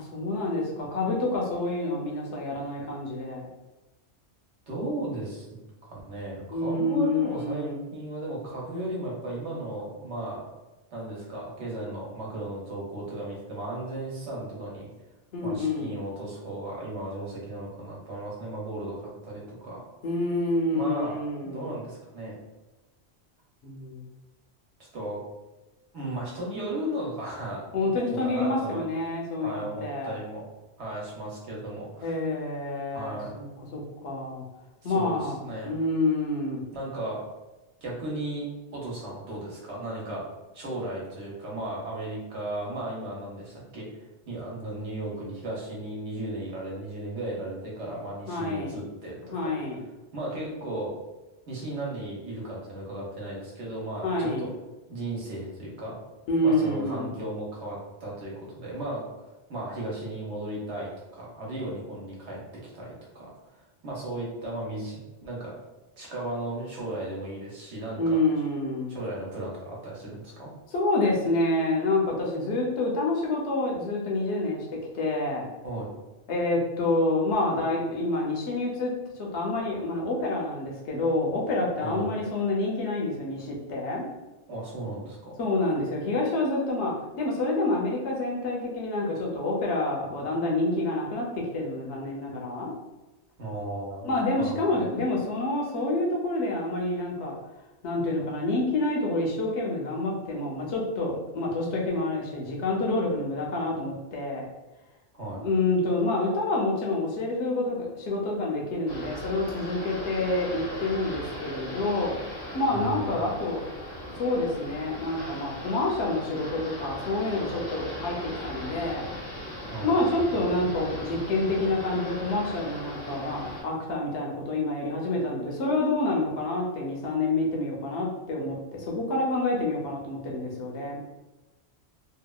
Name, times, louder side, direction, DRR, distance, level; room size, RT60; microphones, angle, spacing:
voice 1, 0.0-3.5 6.5-7.8 15.3-15.9 20.0-21.7 23.6-24.1 27.7-30.1 32.0-33.4 33.7-34.4 34.8-36.6 48.3-48.8 49.2-49.8 54.0-54.5 56.3-57.1 68.0-68.9 70.7-74.7 74.9-75.5 76.3-78.9 79.2-84.1 85.4-92.7 94.0-97.3 97.8-104.5 105.4-112.1 112.5-113.7 114.2-118.2 118.4-119.1 119.8-131.0, left 2 dB, 80° left, -2 dB, 0.9 m, -28 dB
voice 2, 4.7-10.4 10.9-14.9 15.4-19.9 20.7-21.2 21.4-22.4 24.9-25.2 25.9-28.8 29.4-30.4 30.8-32.2 32.9-33.3 34.8-35.7 36.7-37.2 37.8-38.4 38.7-40.2 40.5-43.9 44.3-49.5 50.1-50.9 51.5-54.5 54.9-55.9 56.4-59.0 59.5-65.5 66.0-68.2 68.9-70.5 75.6-75.9 81.8-82.1 84.5-85.3 93.4-94.1 94.4-94.9 105.1-105.4 112.7-113.2 119.7-119.9, right 1 dB, 90° right, -4 dB, 1.1 m, -35 dB
sound 1, 108.9-123.6, equal, 45° left, 0.7 m, -38 dB
2.8 x 2.1 x 2.2 m, 1.1 s
omnidirectional pair, 1.1 m